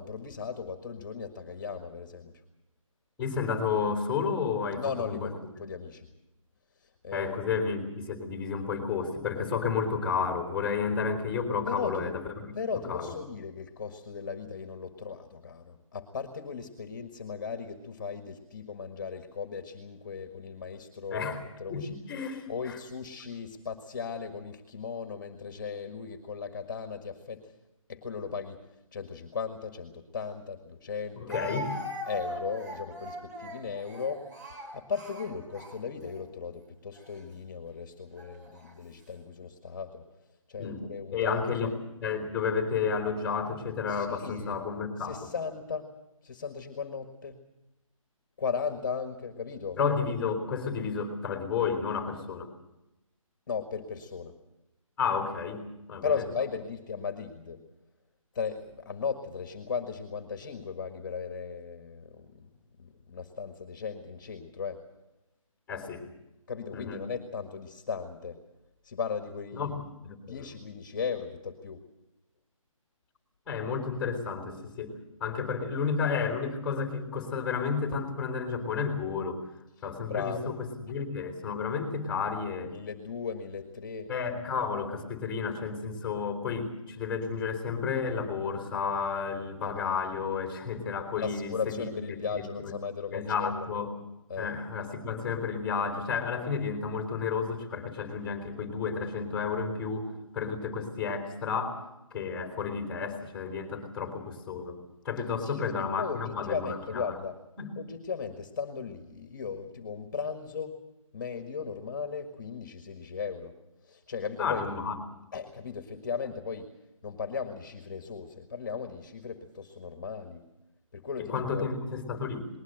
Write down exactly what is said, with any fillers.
improvvisato quattro giorni a Takayama, per esempio. Lì sei andato solo o hai No, no, fatto lì con con un gruppo di qualcuno? amici. Eh, Eh, così vi, vi siete divisi un po' i costi, perché so che è molto caro. Vorrei andare anche io, però Però cavolo, ti, è davvero però molto ti posso caro. dire che il costo della vita io non l'ho trovato caro. A parte quelle esperienze magari che tu fai del tipo mangiare il Kobe a cinque con il maestro che te lo cucina, o il sushi spaziale con il kimono mentre c'è lui che con la katana ti affetta, e quello lo paghi centocinquanta, centottanta, Ok. duecento euro, diciamo corrispettivi in euro. A parte quello, il costo della vita io l'ho trovato piuttosto in linea con il resto pure di- delle città in cui sono stato. Cioè, pure Mm. un E anche lì, conto. eh, dove avete alloggiato, eccetera, era abbastanza a Sì, buon mercato. sessanta, sessantacinque a notte, quaranta anche, Però capito? diviso, questo diviso tra di voi, non a persona. No, per persona. Ah, ok, va Però se vai bene. per dirti a Madrid, tre- a notte tra i cinquanta e i cinquantacinque paghi per avere un- una stanza decente in centro, eh. Eh sì. Capito? Quindi non è Mhm. tanto distante. Si parla di quei No, dieci quindici euro, tutto al più. è molto interessante, sì, sì. Anche perché l'unica è l'unica cosa che costa veramente tanto per andare in Giappone è il volo. Cioè, ho sempre visto Bravo. questi voli che sono veramente cari e milleduecento, milletrecento. Eh, cavolo, caspiterina, cioè in senso, poi ci devi aggiungere sempre la borsa, il bagaglio, eccetera, poi il L'assicurazione per il sedile, viaggio, non sa mai te lo cancella. esatto, eh, Eh, l'assicurazione per il viaggio, cioè alla fine diventa molto oneroso c- perché ci aggiungi anche quei duecento-trecento euro in più per tutti questi extra che è fuori di testa, cioè diventa troppo costoso. Cioè piuttosto sì, prendo ma la poi macchina, vado in oggettivamente, macchina. guarda, oggettivamente stando lì, io tipo un pranzo medio, normale, quindici sedici euro. Cioè, capito? Ah, Poi, non male. eh, capito, effettivamente poi non parliamo di cifre esose, parliamo di cifre piuttosto normali. Per quello E ti quanto dico, tempo sei stato lì?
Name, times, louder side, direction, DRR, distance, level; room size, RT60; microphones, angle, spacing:
voice 1, 0.0-2.4 4.8-6.1 6.8-7.6 11.7-12.1 12.6-21.9 22.5-27.6 27.9-28.6 28.9-31.4 32.1-34.2 34.5-40.1 40.5-41.7 43.9-44.6 45.0-45.9 46.2-47.4 48.4-49.8 53.5-54.3 56.0-57.6 58.3-62.5 62.8-64.8 66.5-68.4 68.8-69.8 70.3-71.8 79.8-80.5 82.7-84.1 91.2-93.7 94.3-94.5 105.4-107.4 107.8-110.7 111.1-113.5 113.8-114.7 115.3-116.7 117.0-120.4 120.9-121.7, left 6 dB, 35° left, 6 dB, 1.8 m, -37 dB
voice 2, 3.2-5.3 7.1-12.5 12.9-13.1 21.1-21.4 21.7-22.8 31.2-31.7 40.6-40.8 41.1-41.7 42.0-45.1 49.8-52.5 55.0-55.6 55.9-56.1 65.7-66.0 66.7-67.0 69.5-70.4 73.5-74.9 75.2-79.4 79.8-82.7 84.1-92.7 93.1-93.9 94.4-101.8 102.1-104.8 105.0-106.7 106.9-107.1 107.6-107.7 114.4-115.0 121.3-122.5, left 5 dB, 5° left, 3 dB, 3.5 m, -31 dB
Speech, 30.2-30.3 31.3-36.2 37.0-37.2 38.2-38.7, equal, 30° right, 4.1 m, -40 dB
20.5 x 19.5 x 7.9 m, 0.94 s
hypercardioid pair, 170°, 18 cm